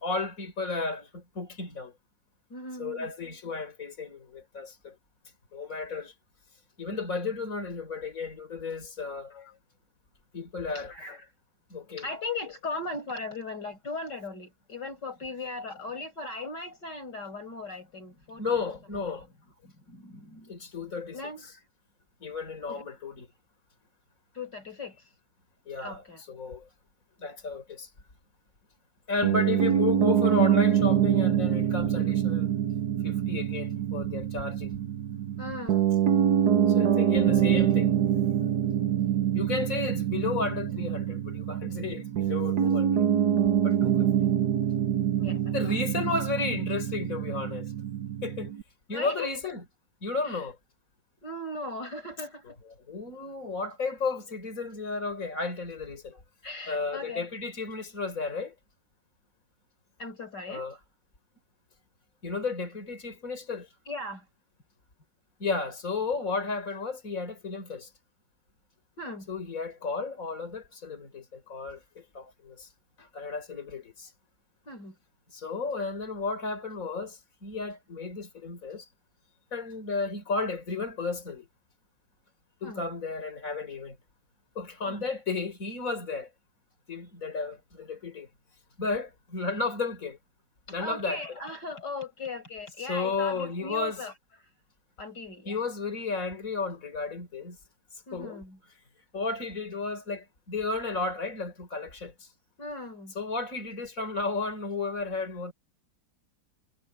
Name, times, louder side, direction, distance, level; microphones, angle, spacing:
voice 1, 0.0-1.9 2.8-5.0 5.5-6.1 6.8-9.3 10.3-10.9 11.7-12.1 18.4-19.2 20.5-21.5 22.2-23.3 25.7-26.7 27.2-27.9 29.1-32.5 33.0-34.7 36.7-37.9 39.3-43.1 43.6-44.1 45.5-47.7 48.2-48.5 48.9-49.6 50.0-50.6 52.7-56.1 56.7-58.5 60.5-60.8 62.2-63.7 65.4-67.9 69.3-72.7 73.0-74.1 75.3-78.9 79.5-81.5 82.6-84.0 84.5-86.3 86.9-88.3 88.8-90.2 90.7-91.4 92.8-94.1 95.4-97.6 98.1-98.4 99.1-102.3 103.1-105.5, left 4 dB, 50° left, 4.9 m, -33 dB
voice 2, 2.5-3.1 9.3-9.5 10.9-11.2 12.0-18.6 19.0-19.2 19.6-20.5 21.1-21.5 22.7-22.8 24.3-25.0 25.8-26.2 35.4-35.9 42.6-42.7 45.2-45.7 48.9-49.3 51.2-52.4 56.1-57.3 60.0-60.7 63.9-64.2 69.0-69.3 74.7-75.0 82.6-82.9 84.9-85.0 90.8-94.1 95.0-95.6 98.1-98.6 102.6-103.1, left 3 dB, 85° left, 6.6 m, -38 dB
Piano, 29.2-48.6, right 9 dB, 70° right, 1.5 m, -25 dB
omnidirectional pair, 1.8 m